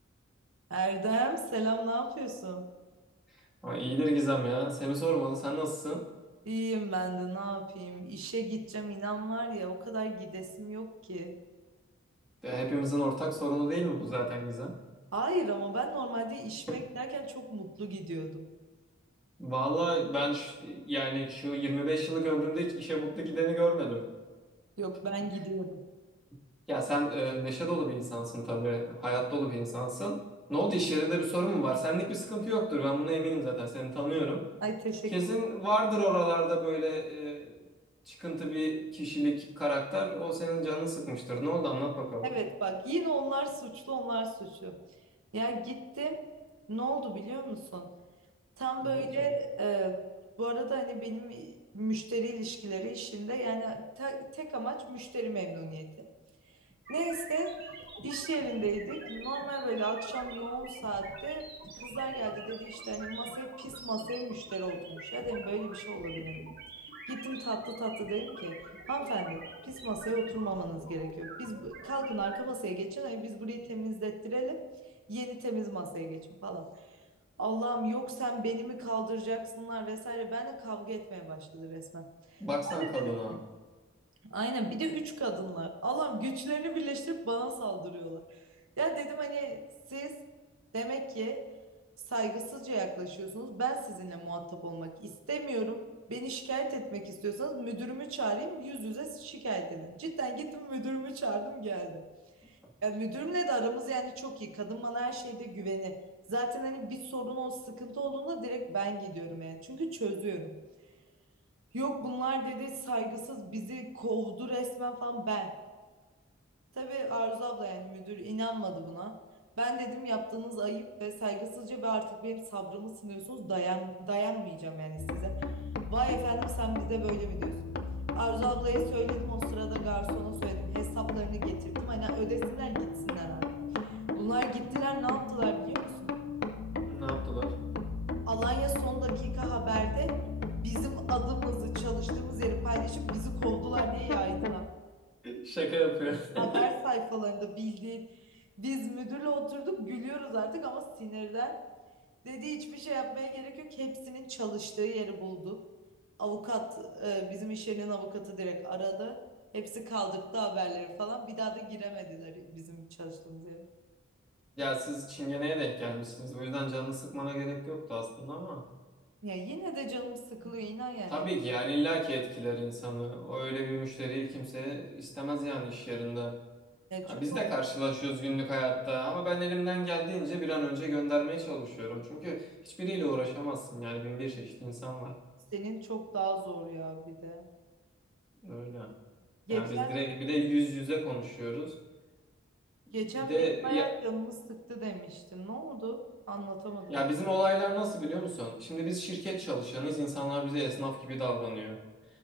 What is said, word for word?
Erdem, selam, ne yapıyorsun? Ay, iyidir Gizem ya. Seni sormalı. Sen nasılsın? İyiyim ben de, ne yapayım? İşe gideceğim, inan var ya, o kadar gidesim yok ki. Ya, hepimizin ortak sorunu değil mi bu zaten Gizem? Hayır ama ben normalde işime giderken çok mutlu gidiyordum. Vallahi ben ş- yani şu yirmi beş yıllık ömrümde hiç işe mutlu gideni görmedim. Yok, ben gidiyordum. Ya sen e, neşe dolu bir insansın tabii. Hayat dolu bir insansın. Ne oldu, iş yerinde bir sorun mu var? Senlik bir sıkıntı yoktur. Ben buna eminim zaten. Seni tanıyorum. Ay, teşekkür. Kesin vardır oralarda böyle e, çıkıntı bir kişilik, karakter. O senin canını sıkmıştır. Ne oldu, anlat bakalım. Evet bak, yine onlar suçlu, onlar suçlu. Ya gittim, ne oldu biliyor musun? Tam Ne böyle olacak? e, bu arada hani benim müşteri ilişkileri işinde yani te- tek amaç müşteri memnuniyeti. Neyse iş yerindeydik. Normal böyle akşam yoğun saatte kızlar geldi, dedi işte hani masaya pis masaya müşteri oturmuş. Ya dedim böyle bir şey olabilir mi? Gittim tatlı tatlı dedim ki hanımefendi pis masaya oturmamanız gerekiyor. Biz bu- kalkın arka masaya geçin, hani biz burayı temizlettirelim. Yeni temiz masaya geçin falan. Allah'ım, yok sen beni mi kaldıracaksınlar vesaire. Benle kavga etmeye başladı resmen. Bak sen kadına. Aynen, bir de üç kadınlar. Allah'ım, güçlerini birleştirip bana saldırıyorlar. Ya dedim hani siz demek ki saygısızca yaklaşıyorsunuz. Ben sizinle muhatap olmak istemiyorum. Beni şikayet etmek istiyorsanız müdürümü çağırayım, yüz yüze şikayet edin. Cidden gittim müdürümü çağırdım, geldi. Ya müdürümle de aramız yani çok iyi. Kadın bana her şeyde güveni. Zaten hani bir sorun o sıkıntı olduğunda direkt ben gidiyorum yani. Çünkü çözüyorum. Yok bunlar dedi saygısız, bizi kovdu resmen falan, ben. Tabii Arzu abla yani müdür inanmadı buna. Ben dedim yaptığınız ayıp ve saygısızca ve artık benim sabrımı sınıyorsunuz, dayan, dayanmayacağım yani size. Vay efendim, sen bize böyle mi diyorsun? Arzu ablaya söyledim, o sırada garsona söyledim, hesaplarını getirdim, hani ödesinler gitsinler artık. Bunlar gittiler, ne yaptılar biliyor musun? Ne yaptılar? Alanya son dakika haberde bizim adımızı, çalıştığımız yeri paylaşıp bizi kovdular diye yaydılar. Şaka yapıyor. Haber sayfalarında bildiğin, biz müdürle oturduk gülüyoruz artık ama sinirden. Dedi hiçbir şey yapmaya gerek yok. Hepsinin çalıştığı yeri bulduk. Avukat, e, bizim iş yerinin avukatı direkt aradı. Hepsi kaldırdı haberleri falan. Bir daha da giremediler bizim çalıştığımız yere. Ya siz Çingene'ye denk gelmişsiniz. O yüzden canını sıkmana gerek yoktu aslında ama. Ya yine de canım sıkılıyor inan yani. Tabii ki yani illaki etkiler insanı. O öyle bir müşteriyi kimse istemez yani iş yerinde. Ya Ha, biz de çünkü karşılaşıyoruz günlük hayatta ama ben elimden geldiğince bir an önce göndermeye çalışıyorum. Çünkü hiçbiriyle uğraşamazsın yani bin bir çeşit insan var. senin çok daha zor ya bir de. Öyle. Yani biz Geçen direkt bir de yüz yüze konuşuyoruz. Bir geçen de benim ya, bayağı canımı sıktı demiştin. Ne oldu? Anlatamadım. Ya bizim olaylar nasıl biliyor musun? Şimdi biz şirket çalışanıyız, insanlar bize esnaf gibi davranıyor.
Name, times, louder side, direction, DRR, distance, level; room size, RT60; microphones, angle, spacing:
voice 1, 0.7-2.7 6.4-11.4 15.1-18.5 24.8-25.8 34.6-35.1 42.2-44.8 45.3-46.2 46.7-47.9 48.6-50.1 50.4-56.1 56.9-57.5 58.0-61.5 61.8-66.5 67.1-74.6 75.1-76.7 77.4-82.1 82.6-83.2 84.3-88.2 88.8-89.6 89.9-90.2 90.7-91.4 92.1-95.8 96.1-102.0 102.8-106.0 106.3-110.5 111.7-115.6 116.8-119.2 119.6-125.4 125.9-127.7 128.1-133.5 133.8-136.1 138.3-140.1 140.6-144.7 146.4-148.0 148.6-151.6 152.2-155.6 156.2-159.2 159.5-163.6 169.2-171.3 176.9-177.4 185.5-187.5 189.5-189.9 192.9-193.3 193.6-197.0, right 2 dB, 85° right, 4 dB, 1.1 m, -34 dB
voice 2, 3.6-6.0 12.4-14.8 16.7-16.8 19.4-24.1 26.7-30.2 30.5-34.4 35.1-37.6 38.1-42.3 48.8-49.2 82.4-83.4 136.9-137.5 145.2-146.6 164.6-168.6 170.5-170.6 171.1-176.3 177.1-185.1 188.4-188.9 189.5-191.7 193.3-193.9 196.9-201.8, right 1 dB, ahead, -6 dB, 1.9 m, -32 dB
sound 1, 56.9-72.4, right 3 dB, 50° right, 1.2 m, -46 dB
sound 2, 125.0-144.6, left 3 dB, 50° left, 0.5 m, -36 dB
17.0 x 5.9 x 2.6 m, 1.4 s
head